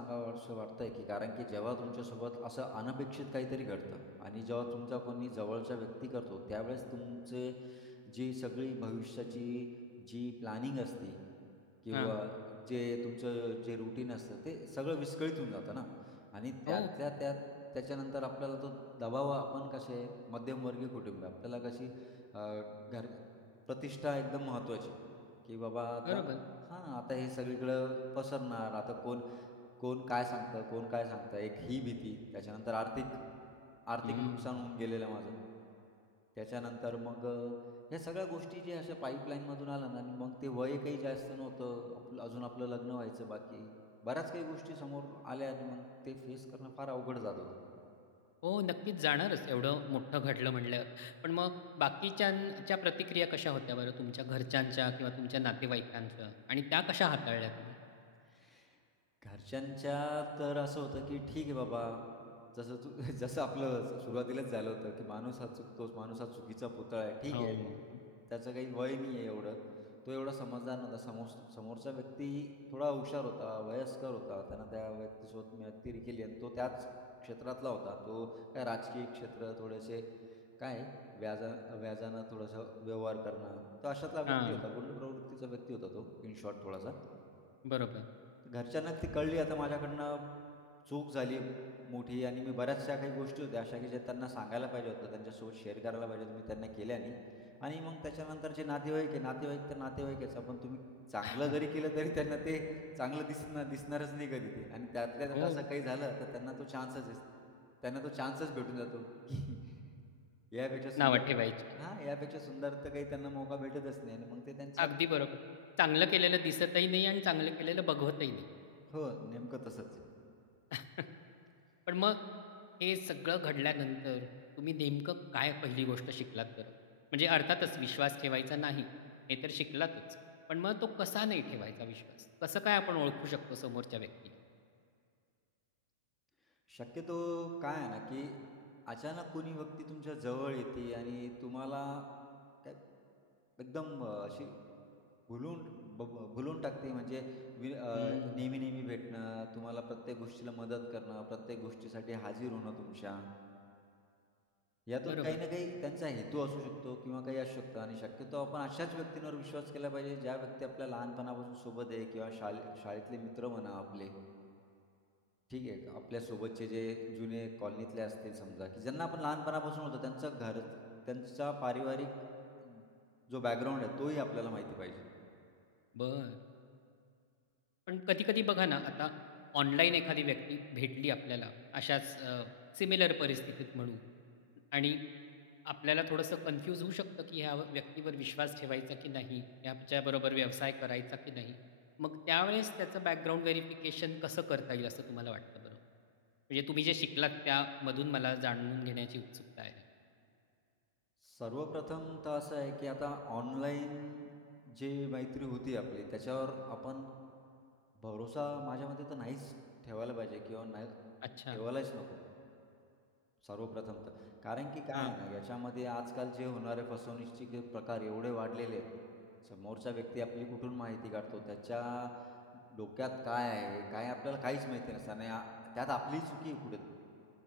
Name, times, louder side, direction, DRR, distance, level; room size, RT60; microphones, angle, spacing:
voice 1, 0.0-9.7 10.0-11.2 11.8-12.3 12.7-15.9 16.3-17.4 17.7-21.9 22.3-23.2 23.7-24.9 25.5-26.2 26.7-29.5 29.8-33.1 33.9-35.4 36.4-37.5 37.9-43.7 44.0-47.5 58.4-58.7 59.2-62.0 62.5-67.6 68.3-69.6 70.1-76.7 77.2-78.3 78.5-80.0 80.6-80.9 81.1-87.0 88.4-90.2 90.9-91.5 91.8-97.2 97.6-100.8 101.1-107.2 107.8-109.6 110.5-111.3 111.7-114.9 118.9-119.8 136.7-138.4 138.9-142.0 142.6-142.8 143.6-144.5 145.3-153.3 154.9-164.1 165.5-170.7 171.1-172.1 172.6-172.8 173.3-175.0 201.2-204.3 204.7-207.1 208.0-209.5 209.8-211.0 211.5-212.0 213.5-214.0 214.4-218.8 219.5-222.1 222.7-225.5 225.8-226.8, left 2 dB, 5° left, 2 dB, 0.5 m, -41 dB
voice 2, 26.1-26.4 34.0-34.4 48.4-57.7 67.3-67.8 84.3-84.6 87.6-88.1 101.2-101.5 105.3-105.6 111.0-111.5 114.8-115.3 115.8-118.4 120.7-121.1 121.9-122.2 122.8-124.3 124.6-126.7 127.1-128.9 129.3-129.9 130.5-132.0 132.4-134.1 147.9-148.4 155.1-155.4 175.9-176.4 177.9-179.1 179.5-182.5 182.8-184.0 184.7-185.0 185.6-191.6 192.0-195.8 196.5-199.7 211.2-211.6 214.9-215.1, left 11 dB, 55° left, 13 dB, 0.3 m, -35 dB
9.6 x 5.3 x 5.7 m, 2.4 s
supercardioid pair, 175°, 0 cm